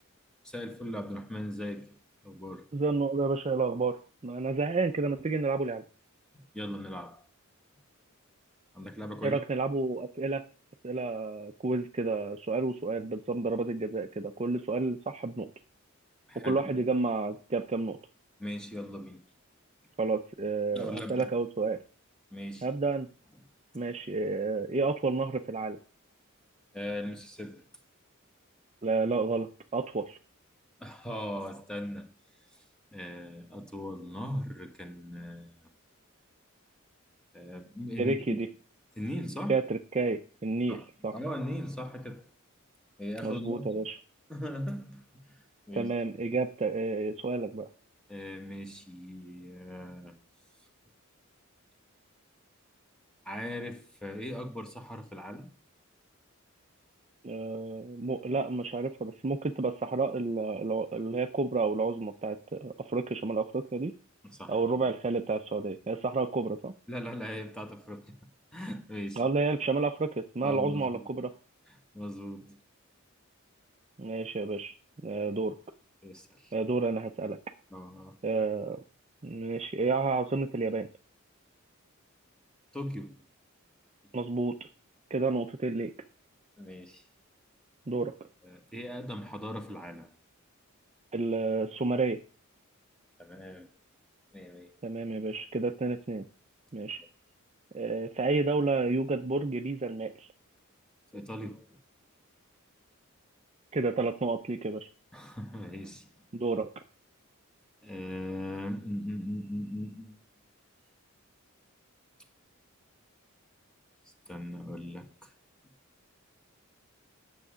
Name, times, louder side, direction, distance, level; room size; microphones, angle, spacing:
voice 1, 0.4-2.0 2.2-2.6 6.3-7.2 8.7-9.4 16.3-16.6 18.4-19.2 20.7-21.3 22.3-22.7 26.7-27.6 30.8-32.1 32.5-32.6 32.9-35.7 37.3-38.4 38.9-39.6 40.7-40.9 41.1-42.2 43.0-43.8 44.3-45.9 48.1-50.1 53.2-55.5 64.2-64.6 66.9-68.2 68.5-69.3 70.4-71.0 71.7-72.6 76.0-76.5 77.7-78.1 82.7-83.2 86.6-87.0 88.4-90.1 93.2-93.7 94.3-94.8 97.0-97.1 101.1-101.8 105.1-106.1 107.8-110.2 114.3-115.3, equal, 5° left, 1.3 m, -39 dB
voice 2, 2.7-5.8 9.2-10.4 10.8-15.5 16.4-18.0 20.0-21.8 22.6-23.1 23.7-25.8 28.8-30.2 38.0-38.5 39.5-40.8 41.0-41.1 43.2-44.0 45.8-47.7 57.2-63.9 64.5-66.7 69.2-71.3 74.0-75.5 76.5-77.4 78.2-78.8 79.2-80.9 84.1-84.7 85.1-85.9 87.9-88.1 91.1-92.2 94.8-96.2 96.7-97.0 97.7-100.3 103.7-104.9 106.3-106.7, right 3 dB, 30° right, 0.5 m, -30 dB
9.6 x 7.2 x 5.0 m
head